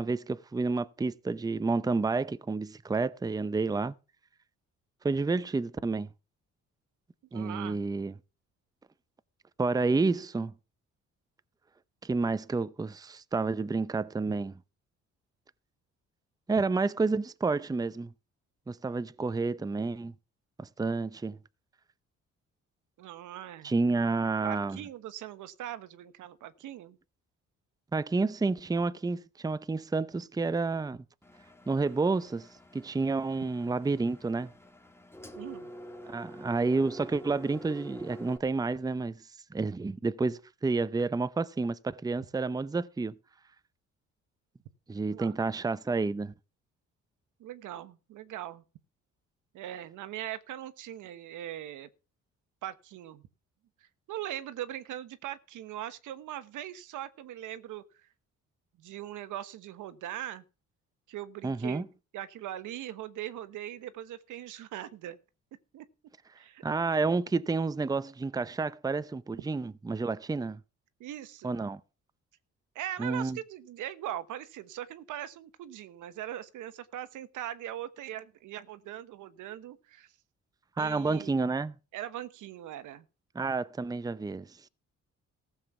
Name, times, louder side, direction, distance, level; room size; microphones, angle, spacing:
voice 1, 0.0-3.9 5.0-6.1 7.3-8.1 9.6-10.5 12.0-14.5 16.5-18.1 18.7-20.1 20.6-21.4 23.6-24.8 27.9-31.0 31.7-32.5 32.7-34.5 36.1-39.2 39.5-43.1 44.9-46.3 61.4-61.9 66.6-70.6 71.4-71.8 73.0-73.4 80.8-81.7 83.3-84.6, right 3 dB, 10° right, 0.6 m, -30 dB
voice 2, 7.3-7.8 23.0-23.7 24.4-27.0 35.3-35.7 45.1-45.4 47.4-48.6 49.5-51.9 52.6-53.2 54.1-58.1 58.8-60.4 61.1-61.9 62.1-65.2 65.7-65.8 66.4-66.6 71.0-71.6 72.7-80.1 80.8-81.3 81.9-83.0, right 12 dB, 85° right, 1.2 m, -40 dB
Engine, 31.2-38.4, equal, 10° left, 1.8 m, -48 dB
15.0 x 7.3 x 6.0 m
cardioid pair, 90°, 30 cm